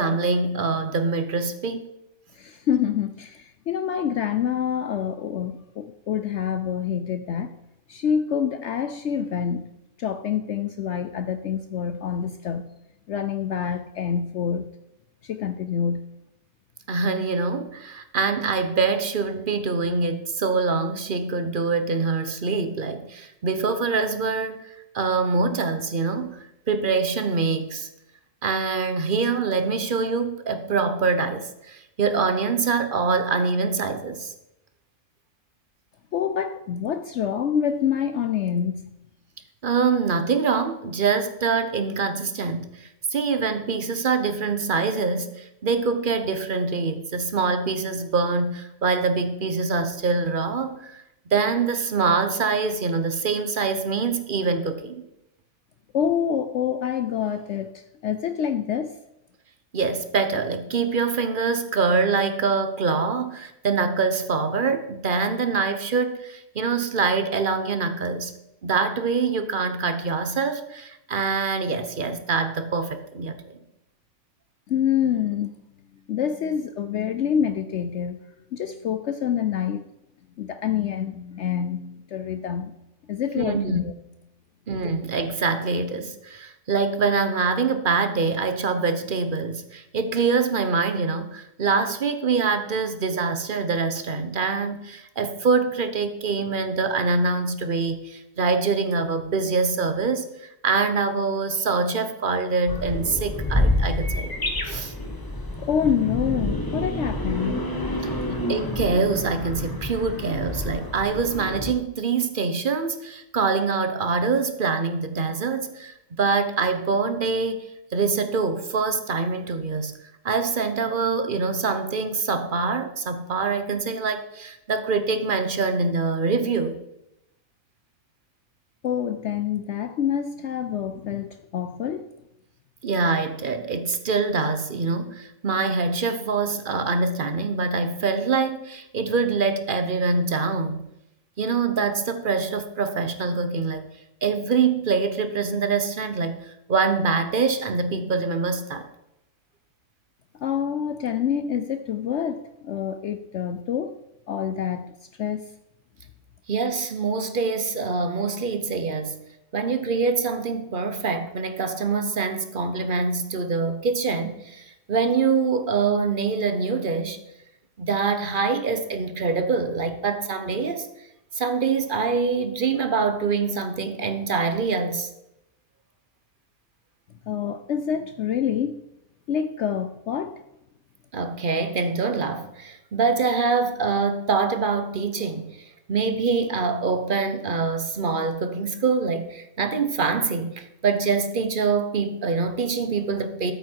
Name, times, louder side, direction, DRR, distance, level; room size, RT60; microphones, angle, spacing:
voice 1, 0.0-1.9 16.9-26.4 26.7-27.9 28.4-34.3 39.6-55.0 59.7-68.3 68.6-73.6 83.4-83.8 84.7-104.3 104.7-104.9 108.5-117.7 117.9-120.0 120.2-126.8 132.8-140.8 141.4-143.9 144.2-148.9 156.5-159.2 159.5-167.2 167.8-170.9 171.3-175.1 181.1-185.6 185.9-193.5, right 4 dB, 40° right, 9 dB, 1.2 m, -24 dB
voice 2, 2.4-7.5 7.9-12.7 13.1-14.7 15.2-16.0 36.1-39.1 55.9-59.0 74.7-75.5 76.1-78.2 78.5-79.9 80.4-82.7 83.1-83.9 105.6-107.6 128.8-132.1 150.4-154.0 154.3-154.9 155.2-155.5 177.3-178.8 179.3-180.4, left 8 dB, 65° left, 10 dB, 0.9 m, -27 dB
sound 1, 102.7-111.7, left 1 dB, 15° left, 1.4 m, -28 dB
13.5 x 8.3 x 4.6 m, 0.85 s
omnidirectional pair, 1.4 m